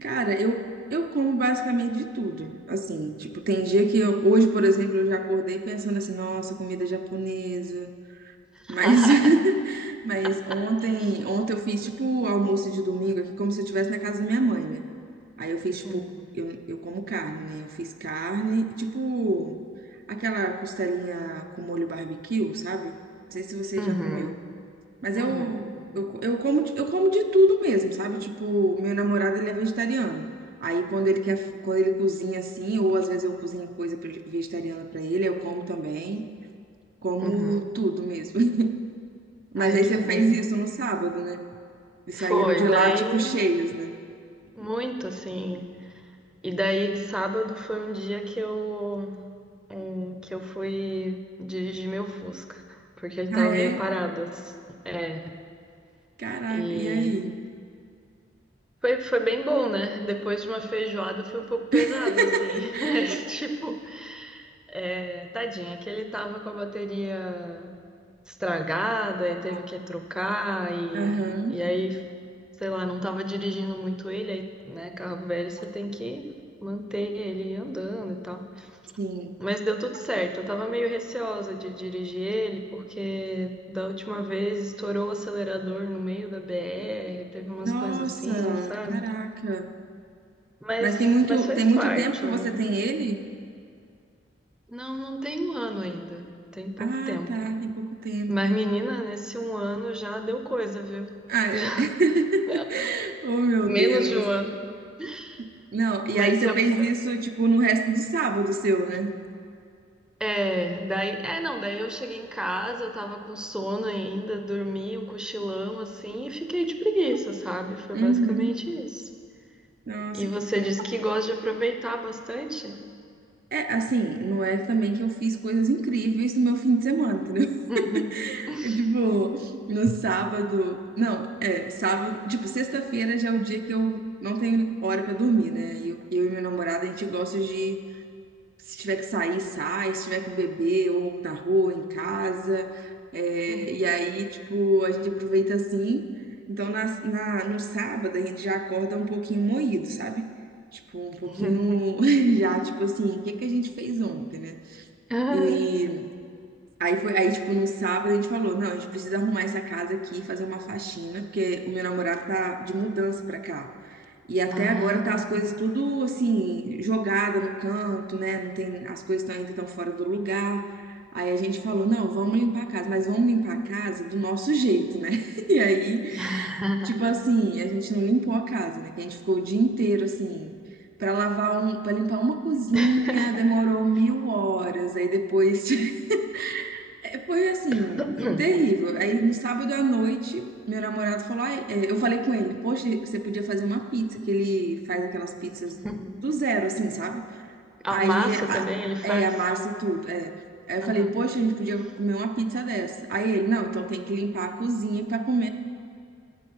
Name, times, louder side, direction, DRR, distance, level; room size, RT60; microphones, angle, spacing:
voice 1, 0.0-7.9 8.7-14.8 15.4-16.1 16.3-19.6 20.1-22.9 23.3-24.3 25.0-25.6 26.0-30.3 30.6-36.2 37.0-38.7 39.5-41.4 42.1-43.9 53.3-53.9 56.2-57.3 61.7-63.2 69.5-69.6 70.9-71.6 79.0-79.3 87.6-89.7 90.8-93.2 96.8-98.6 101.3-104.2 105.7-109.1 117.9-118.5 119.9-120.3 120.6-120.8 123.5-137.8 138.7-142.7 143.1-146.0 146.5-150.2 150.9-154.5 155.3-156.0 156.8-163.7 164.3-170.7 171.1-176.5 176.9-180.5 181.0-188.0 188.4-195.8 196.2-197.2 197.9-198.7 199.0-200.3 200.7-205.5, right 2 dB, 50° right, 6 dB, 0.6 m, -26 dB
voice 2, 8.6-9.3 15.8-16.0 23.8-24.4 25.1-25.5 25.8-26.1 31.2-31.3 37.2-37.7 39.6-40.4 42.1-43.4 44.5-45.6 46.4-49.2 49.7-54.5 54.9-55.3 56.5-57.1 58.8-67.7 68.3-72.0 72.6-76.2 76.6-78.7 79.4-89.0 90.6-91.0 91.3-92.8 94.7-97.3 98.3-101.1 101.5-101.9 102.5-102.9 103.7-104.5 105.0-105.4 106.1-106.9 110.2-119.0 120.1-122.8 127.7-128.8 143.5-143.8 151.3-151.8 155.1-155.7 164.5-165.4 176.2-177.0 182.7-183.3 187.7-188.5 195.4-196.2 197.8-199.3 200.8-201.2, equal, 5° right, 5 dB, 0.6 m, -30 dB
12.0 x 8.6 x 5.4 m, 2.3 s
head